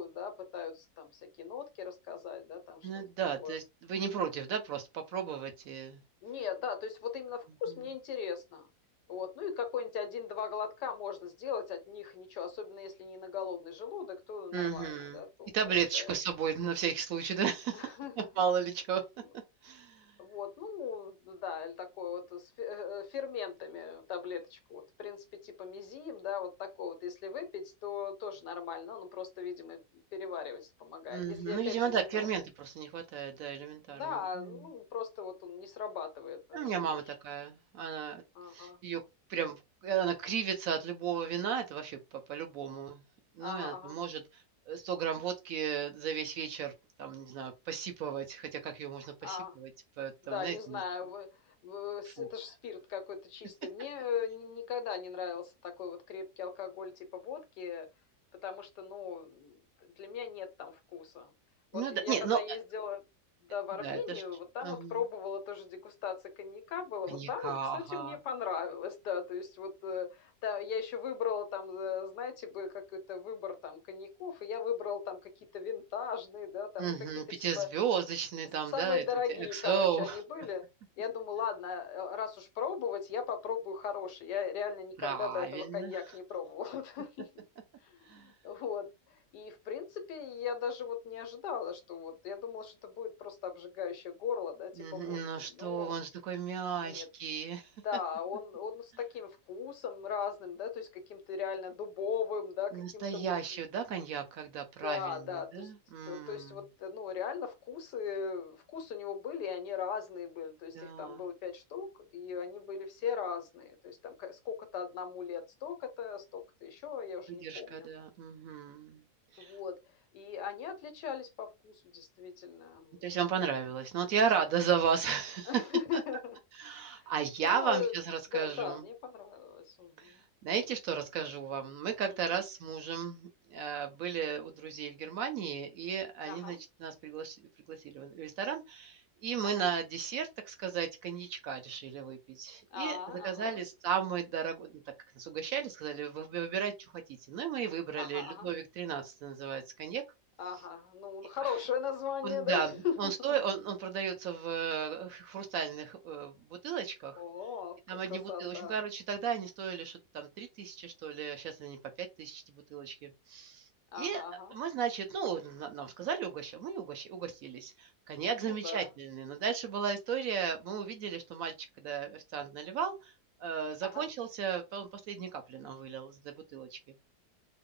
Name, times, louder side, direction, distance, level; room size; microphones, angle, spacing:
voice 1, 0.0-2.9 3.4-3.6 6.2-8.6 9.1-16.1 17.7-18.3 20.2-29.8 30.1-32.3 33.9-37.0 38.3-38.8 43.4-44.0 49.2-49.6 50.2-51.3 51.6-57.9 58.4-61.3 61.7-63.0 63.4-76.9 77.4-77.7 78.7-80.6 81.0-87.5 87.8-96.0 96.8-97.1 97.8-103.3 104.8-105.7 106.1-111.9 112.1-117.9 119.4-119.7 120.1-123.2 125.5-126.4 127.4-127.9 128.3-130.2 132.2-132.4 136.2-136.6 139.4-139.7 142.7-143.6 147.9-148.5 150.4-153.4 157.1-157.8 158.1-158.8 163.9-164.5 168.4-168.9 173.8-174.1, left 7 dB, 85° left, 1.4 m, -38 dB
voice 2, 2.8-6.0 14.5-15.2 15.5-19.0 19.6-20.1 31.1-34.6 36.5-38.2 38.5-39.0 39.3-42.0 42.3-43.0 43.4-44.4 44.7-46.7 47.0-49.7 50.0-50.8 52.1-52.3 61.7-62.6 63.8-64.2 64.6-65.0 67.1-68.2 76.8-79.0 79.4-80.2 85.0-86.0 88.1-88.3 94.8-97.7 102.7-106.5 110.7-111.2 117.3-119.0 119.3-119.5 123.0-125.6 125.9-126.0 126.6-128.8 130.0-130.2 130.4-143.0 143.2-144.8 145.2-147.0 147.3-150.0 151.4-151.6 152.2-157.2 157.9-162.4 162.7-163.6 164.0-164.2 164.5-173.1 173.4-176.8, right 7 dB, 70° right, 0.9 m, -35 dB
3.0 x 2.1 x 3.6 m
omnidirectional pair, 1.7 m